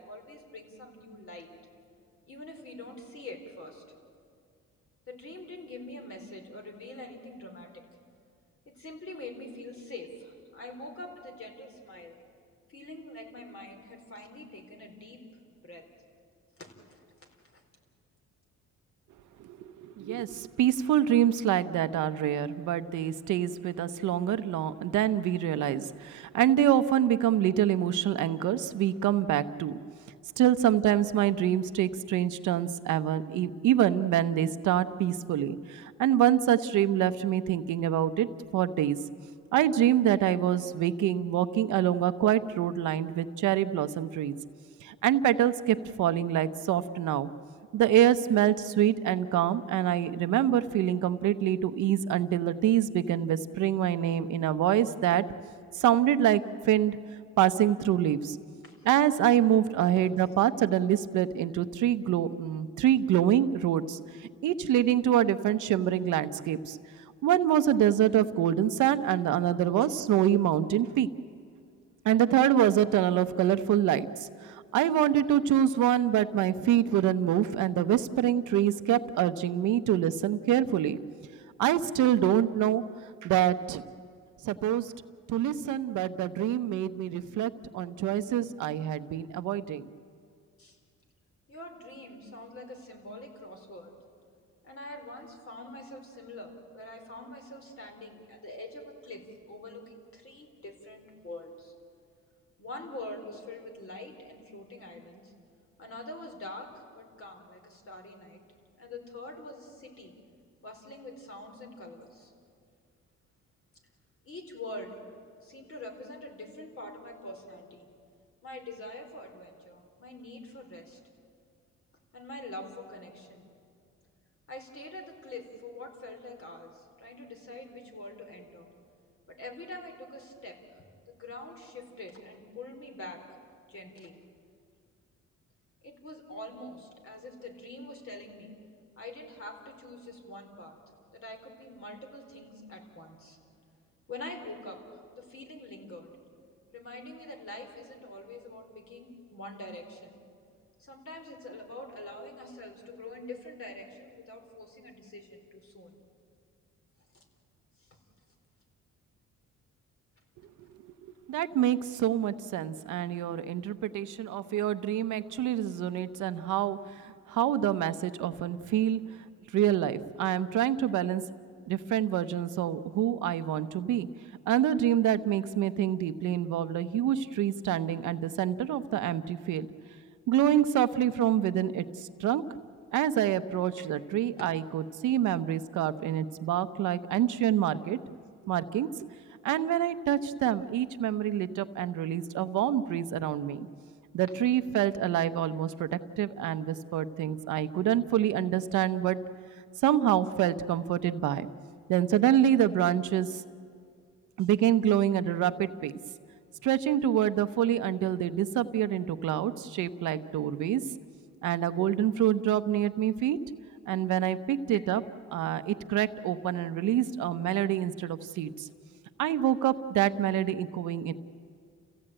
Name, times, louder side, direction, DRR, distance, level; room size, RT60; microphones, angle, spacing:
voice 1, 0.0-1.5 2.3-3.8 5.1-7.8 8.7-12.2 12.7-15.8 16.6-17.6 58.6-58.7 60.0-60.1 90.6-90.8 91.5-94.0 94.6-101.7 102.6-105.3 105.8-108.4 108.8-110.2 110.6-112.3 114.2-117.9 118.4-121.0 122.1-123.4 124.5-128.7 129.3-133.2 133.7-134.2 135.8-138.5 139.0-140.8 141.1-143.4 144.1-146.1 146.7-150.2 150.8-156.0 157.1-157.2 157.8-158.0 194.3-194.4 204.4-204.5 206.5-206.7, left 2 dB, 45° left, 4 dB, 4.3 m, -45 dB
voice 2, 19.4-29.8 30.4-38.3 38.5-39.0 39.5-44.4 44.8-47.3 47.7-55.2 55.8-57.0 57.4-58.4 58.8-64.0 64.4-66.8 67.2-71.1 72.0-74.1 74.4-81.0 81.6-82.8 83.2-83.8 84.4-84.9 85.3-89.9 160.8-166.8 167.3-169.0 169.5-171.2 171.7-174.1 174.5-179.7 180.3-181.8 182.2-182.4 182.9-188.0 188.4-188.9 189.4-193.7 194.1-195.9 196.2-199.2 199.8-201.5 201.9-203.4 204.4-206.0 206.6-210.8 211.4-213.4 213.9-215.0 215.3-218.5 219.2-221.1, right 11 dB, 80° right, 11 dB, 0.9 m, -26 dB
29.5 x 16.0 x 8.9 m, 2.2 s
cardioid pair, 90°, 30 cm